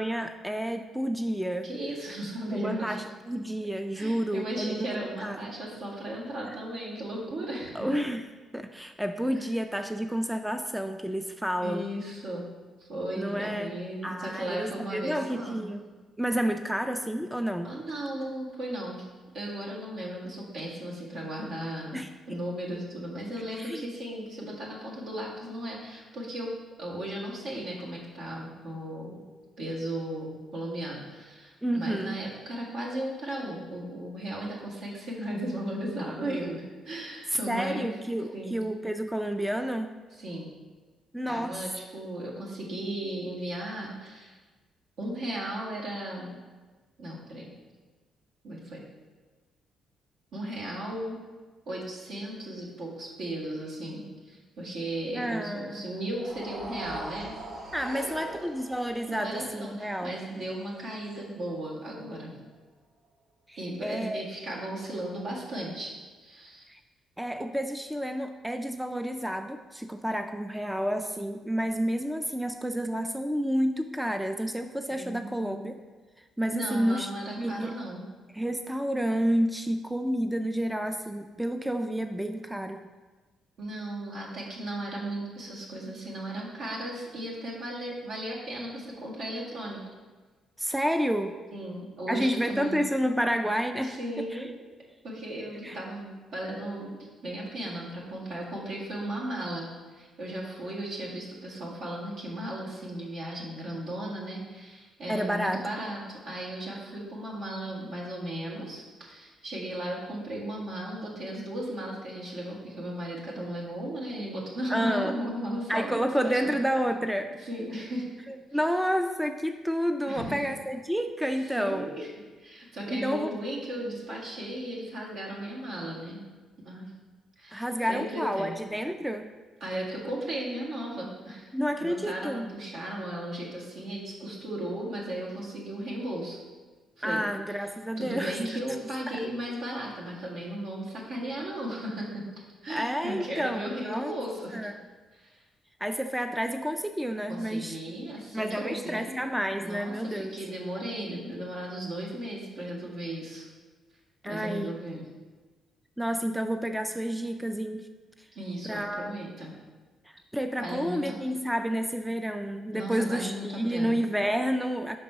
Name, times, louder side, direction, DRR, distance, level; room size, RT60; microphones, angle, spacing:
voice 1, 0.0-1.7 2.5-4.9 5.2-5.4 6.5-6.6 7.7-8.3 8.5-11.9 13.1-13.8 14.0-15.8 16.2-17.7 21.9-22.4 23.6-23.8 31.6-32.2 37.3-39.9 41.1-41.6 55.1-56.0 57.7-60.2 63.5-64.3 66.7-66.8 67.2-75.8 76.4-77.1 77.4-77.7 78.3-82.9 90.6-91.4 92.1-94.0 94.3-94.4 95.6-95.8 105.1-105.8 114.7-115.2 115.7-117.3 118.3-121.9 122.9-123.3 127.5-129.3 131.5-132.5 137.0-138.6 139.1-139.2 142.7-144.1 144.5-144.8 145.8-147.8 148.3-150.3 154.2-154.7 156.0-157.9 158.6-159.1 160.1-165.0, equal, 5° right, 7 dB, 0.3 m, -30 dB
voice 2, 1.6-3.0 3.9-7.8 9.4-9.5 11.6-12.5 12.8-15.6 17.6-19.1 19.3-22.0 22.3-29.2 29.6-37.9 38.3-38.6 40.2-40.5 41.3-44.4 45.0-46.4 47.0-47.5 48.4-48.8 50.3-51.2 51.7-57.4 57.8-58.4 59.1-62.3 63.6-66.0 66.2-66.6 74.9-75.6 76.5-78.0 83.6-89.8 91.5-92.8 93.8-94.5 95.0-116.5 117.4-118.1 120.1-120.4 121.6-122.1 122.4-126.2 126.6-126.9 127.4-128.5 129.6-131.5 131.8-136.4 137.0-137.2 138.0-142.2 142.6-144.7 145.1-145.4 147.3-149.2 149.6-153.5 154.2-155.1 158.4-159.5 160.6-161.2 162.7-164.0, right 1 dB, 75° right, -4 dB, 1.8 m, -36 dB
sound 1, 56.1-62.3, right 2 dB, 45° right, 2.0 m, -43 dB
5.2 x 4.2 x 5.6 m, 1.3 s
cardioid pair, 90°, 0 cm